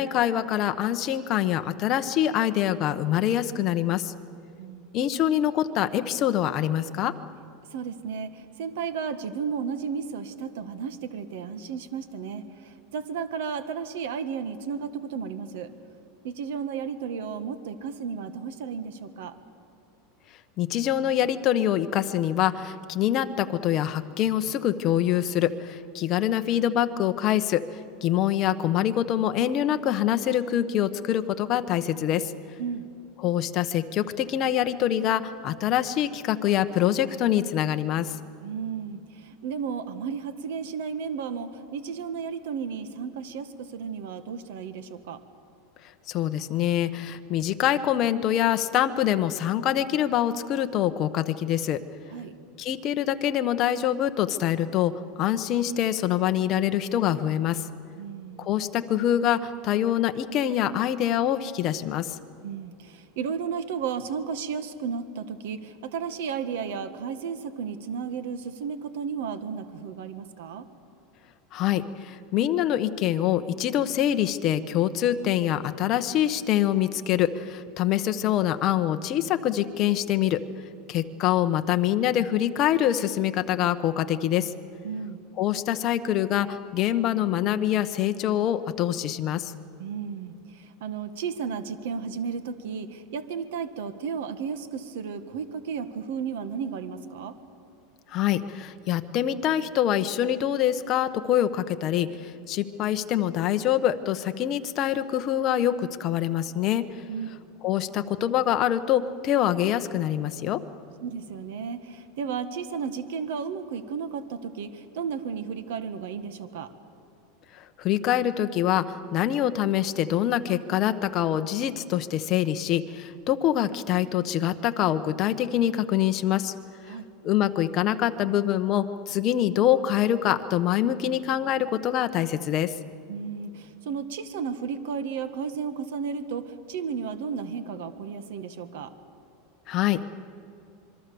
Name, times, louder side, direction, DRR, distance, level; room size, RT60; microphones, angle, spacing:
voice 1, 0.0-4.1 4.9-7.1 20.6-27.6 28.0-32.3 33.2-38.1 46.1-51.8 52.6-57.6 58.4-62.2 71.5-80.4 80.9-84.5 85.4-89.5 98.1-106.9 107.6-110.6 117.5-126.5 126.9-127.0 127.2-132.7 139.7-140.1, left 11 dB, 30° left, 9 dB, 0.9 m, -25 dB
voice 2, 4.6-4.9 7.7-15.7 16.2-19.4 32.6-32.8 38.4-45.2 52.1-52.3 58.0-58.5 62.4-70.7 84.8-85.2 89.8-97.4 107.1-107.3 111.0-116.7 126.9-127.1 133.1-138.9, right 6 dB, 70° right, 10 dB, 1.6 m, -33 dB
26.5 x 23.0 x 7.0 m, 2.6 s
supercardioid pair, 170°, 0 cm